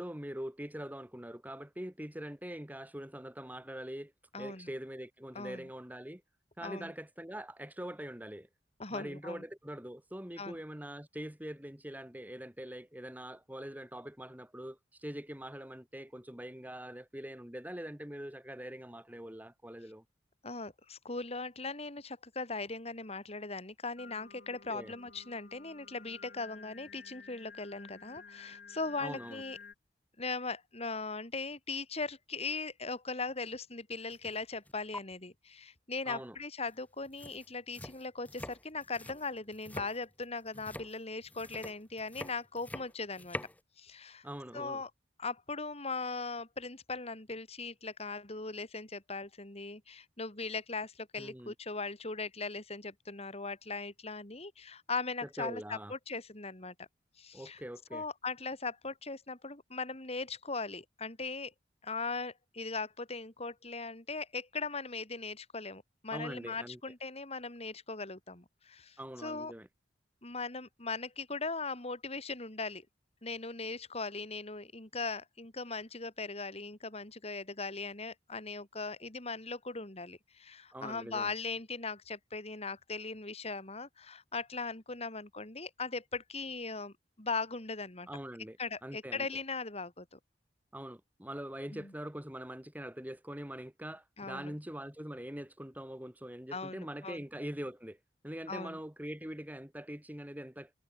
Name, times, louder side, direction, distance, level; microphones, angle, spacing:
voice 1, 0.0-4.1 4.4-6.2 6.6-8.5 8.9-20.0 24.7-24.9 29.0-29.4 36.1-36.4 44.2-44.8 51.2-51.5 55.4-55.9 57.3-58.0 66.1-66.8 69.0-69.7 80.7-81.3 88.1-88.6 88.8-89.3 90.7-98.0 98.2-100.7, right 1 dB, 10° right, 2.4 m, -43 dB
voice 2, 4.3-4.7 5.4-5.7 6.6-6.9 8.8-9.4 10.4-10.6 20.4-29.6 30.2-43.4 43.8-44.3 44.5-44.9 45.2-56.9 57.2-57.6 57.9-61.5 61.8-69.5 70.2-72.9 73.2-88.1 88.6-90.2 91.7-91.9 94.2-94.5 96.5-97.2 98.5-98.8, left 3 dB, 35° left, 3.7 m, -39 dB
Singing, 24.0-29.7, left 5 dB, 60° left, 7.8 m, -53 dB
Chopping onion, 34.1-34.4 34.7-35.0 36.7-36.8 37.1-43.6, left 1 dB, 10° left, 5.6 m, -45 dB
head